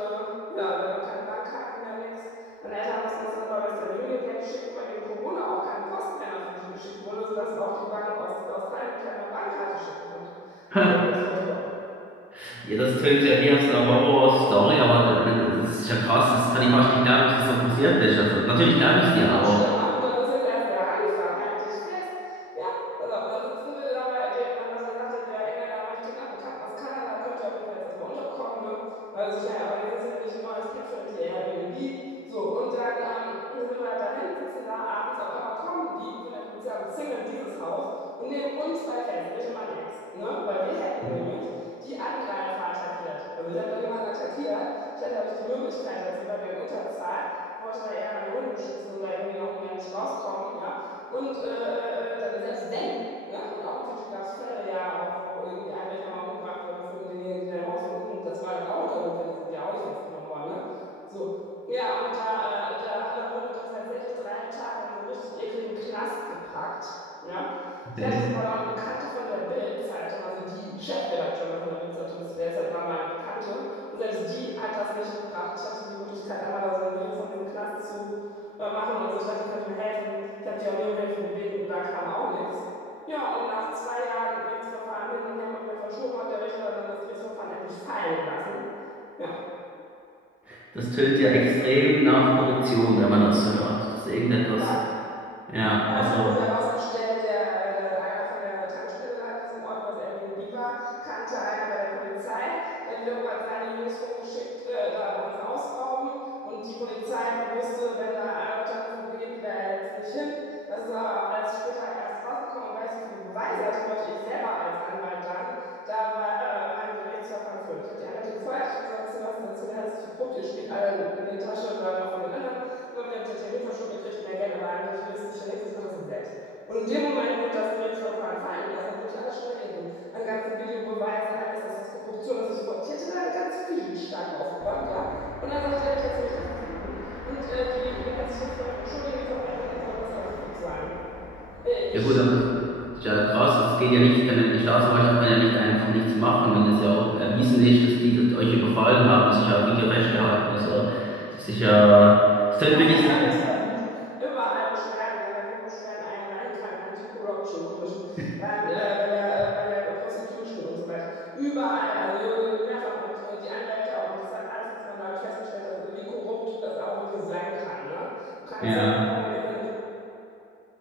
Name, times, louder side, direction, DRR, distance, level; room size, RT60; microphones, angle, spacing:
voice 1, 0.0-11.0 11.2-11.7 19.1-28.8 29.1-32.0 32.3-37.9 38.2-60.7 61.1-61.4 61.7-66.9 67.2-67.6 67.9-82.6 83.1-88.7 89.2-89.4 94.3-94.8 95.9-115.6 115.8-126.3 126.7-141.0 141.6-142.2 152.6-169.7, equal, 35° left, -12 dB, 1.0 m, -31 dB
voice 2, 12.3-19.6 68.0-68.2 90.5-93.8 94.1-94.6 95.5-96.3 141.9-142.6 143.0-153.2 158.2-158.3 168.6-169.0, right 1 dB, 5° right, -7 dB, 0.7 m, -20 dB
Fixed-wing aircraft airplane, 134.6-143.3, left 2 dB, 85° left, 0.4 m, -39 dB
4.2 x 2.0 x 2.3 m, 2.5 s
cardioid pair, 90°, 20 cm